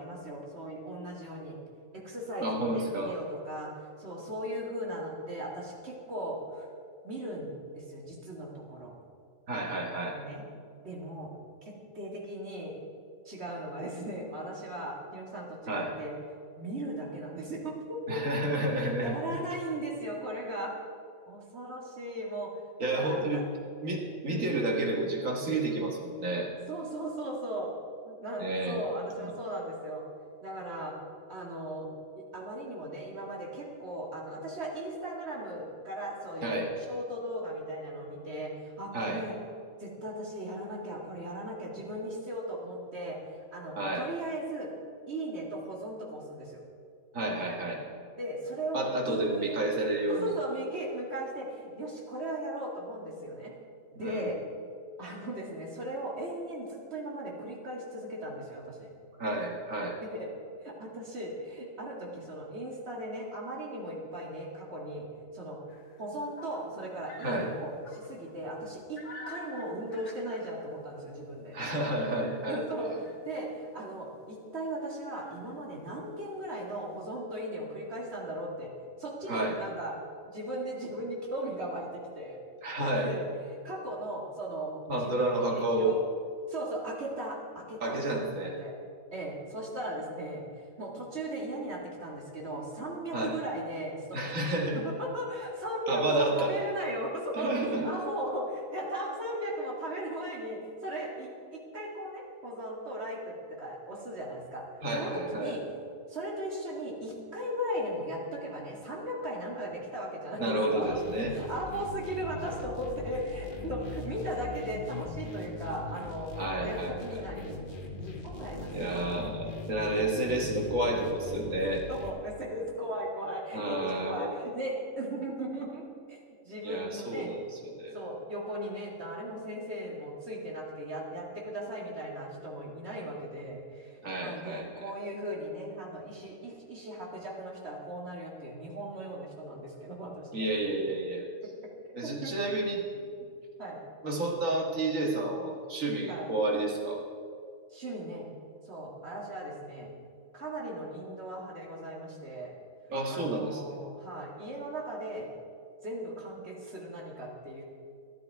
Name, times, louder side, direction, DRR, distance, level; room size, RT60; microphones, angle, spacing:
voice 1, 0.0-1.6 1.9-3.7 4.0-6.7 7.0-8.9 10.0-10.4 10.8-11.3 11.6-12.8 13.3-16.1 16.6-18.4 19.0-20.7 21.3-22.5 22.8-23.4 24.3-24.5 26.7-27.7 28.1-30.0 30.4-31.0 31.3-39.4 39.8-43.2 43.5-44.7 45.1-46.6 48.2-49.6 50.1-53.5 53.9-54.4 55.0-58.9 60.0-60.3 60.6-65.1 65.3-65.6 66.0-69.0 69.3-71.6 72.5-78.7 79.0-80.0 80.3-82.4 82.8-86.0 86.5-88.7 89.1-90.4 90.8-94.5 94.8-104.6 104.9-105.6 106.1-111.0 111.3-116.3 116.6-117.6 118.0-119.3 120.0-120.2 121.9-126.2 126.4-127.3 127.9-140.8 141.9-142.5 143.6-143.8 146.1-146.3 147.7-148.3 148.6-149.9 150.3-152.5 153.1-155.3 155.8-157.6, right 1 dB, 55° right, -2 dB, 2.2 m, -37 dB
voice 2, 2.4-3.1 9.5-10.2 15.7-15.9 18.1-19.4 22.8-23.5 23.8-26.5 28.4-28.8 29.2-29.3 36.4-36.7 38.9-39.2 43.8-44.1 47.1-47.8 48.7-50.3 54.0-54.3 59.2-60.0 67.2-67.5 71.5-72.6 79.3-79.6 82.6-83.1 84.9-86.0 87.8-88.6 93.1-93.3 94.1-94.8 95.9-96.6 97.3-98.0 104.8-105.5 110.4-111.4 116.4-117.0 118.7-121.8 123.5-124.3 126.6-128.0 134.0-134.9 140.3-141.2 141.9-142.8 144.0-147.0 152.9-153.6, right 2 dB, 80° right, 0 dB, 2.0 m, -30 dB
sound 1, 65.7-68.3 68.9-70.8 71.6-72.4 72.9-73.2 74.0-74.1 74.4-74.5 75.1-75.5 76.5-76.6 76.9-77.1, left 2 dB, 65° left, 2.0 m, -49 dB
sound 2, 110.8-122.1, left 3 dB, 40° left, 1.3 m, -41 dB
11.5 x 10.5 x 4.7 m, 2.2 s
omnidirectional pair, 1.4 m